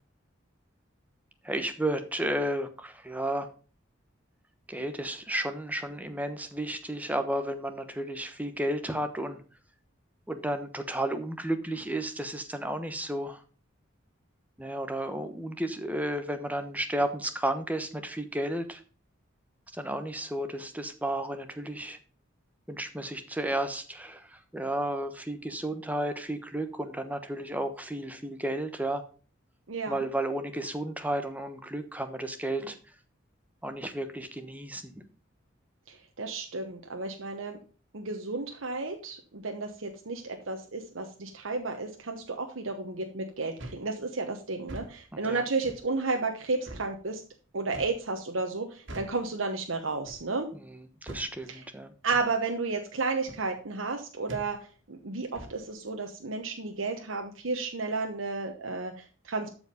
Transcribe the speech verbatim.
Ja, ich würde, äh, ja Geld ist schon schon immens wichtig, aber wenn man natürlich viel Geld hat und und dann total unglücklich ist, das ist dann auch nicht so, ne? Oder unges äh, wenn man dann sterbenskrank ist mit viel Geld, ist dann auch nicht so das das Wahre. Natürlich wünscht man sich zuerst, ja, viel Gesundheit, viel Glück und dann natürlich auch viel, viel Geld, ja. Ja. Weil weil ohne Gesundheit und und Glück kann man das Geld auch nicht wirklich genießen. Das stimmt, aber ich meine, Gesundheit, wenn das jetzt nicht etwas ist, was nicht heilbar ist, kannst du auch wiederum Geld mit Geld kriegen. Das ist ja das Ding, ne? Wenn du Okay. natürlich jetzt unheilbar krebskrank bist oder AIDS hast oder so, dann kommst du da nicht mehr raus, ne? Mhm, das stimmt, ja. Aber wenn du jetzt Kleinigkeiten hast oder wie oft ist es so, dass Menschen, die Geld haben, viel schneller 'ne, äh, Trans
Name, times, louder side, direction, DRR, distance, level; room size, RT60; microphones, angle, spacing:
voice 1, 1.4-3.5 4.7-9.4 10.3-13.4 14.6-18.8 19.7-22.0 22.7-29.0 29.9-32.8 33.6-35.0 45.1-45.4 50.5-51.9, right 1 dB, 10° right, 8 dB, 1.1 m, -33 dB
voice 2, 29.7-30.0 35.9-37.6 37.9-47.2 47.5-50.5 52.0-54.6 54.9-59.5, right 3 dB, 85° right, 3 dB, 1.1 m, -32 dB
sound 1, 43.6-43.9 44.6-44.9 45.6-45.9 46.7-46.9 47.7-48.0 48.9-49.2 50.1-50.3 51.1-51.3 52.1-52.3 53.3-53.5 54.3-54.5 55.3-55.6, right 1 dB, 65° right, 2.0 m, -42 dB
13.0 x 4.9 x 5.2 m, 0.37 s
head